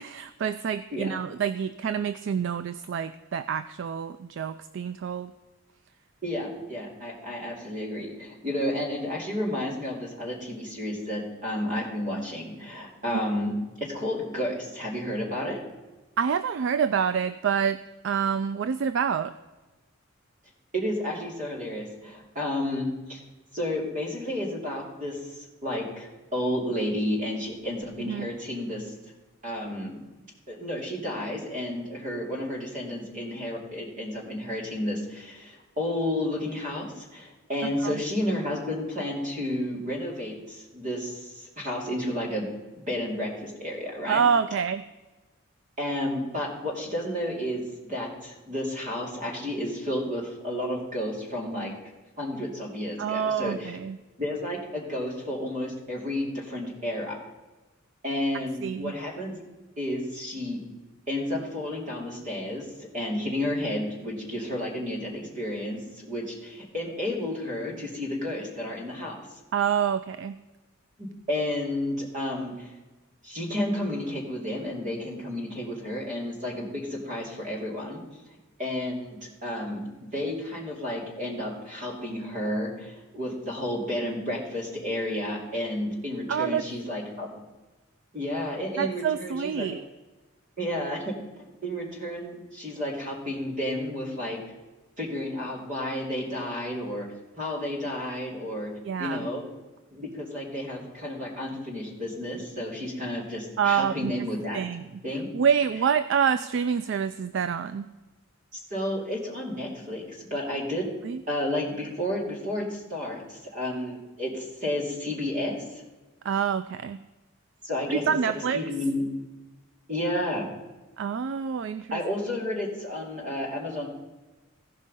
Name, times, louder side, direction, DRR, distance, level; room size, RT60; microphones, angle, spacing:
voice 1, 0.0-5.3 16.2-19.3 28.1-28.3 37.6-38.0 44.1-44.8 53.0-54.0 58.6-58.9 69.5-70.4 86.3-86.6 88.8-89.8 98.8-99.3 103.6-104.1 104.5-104.8 105.3-107.9 111.0-111.2 116.2-117.0 117.9-118.6 121.0-122.0, right 7 dB, 60° right, 12 dB, 0.3 m, -27 dB
voice 2, 6.2-13.5 13.8-15.6 20.7-23.2 23.5-28.9 29.4-30.0 30.5-42.4 42.9-44.2 45.8-51.7 52.2-53.8 54.2-57.2 58.0-59.4 59.8-60.6 61.1-62.6 62.9-69.3 71.0-72.7 73.2-78.0 78.6-87.3 88.1-89.7 90.6-94.4 95.0-97.1 97.4-98.7 99.0-99.4 99.9-104.6 105.0-105.3 108.5-110.9 111.3-115.8 117.6-118.2 118.5-119.0 119.9-120.5 121.9-123.9, left 1 dB, 40° right, -1 dB, 2.7 m, -31 dB
16.0 x 5.4 x 5.3 m, 1.2 s
head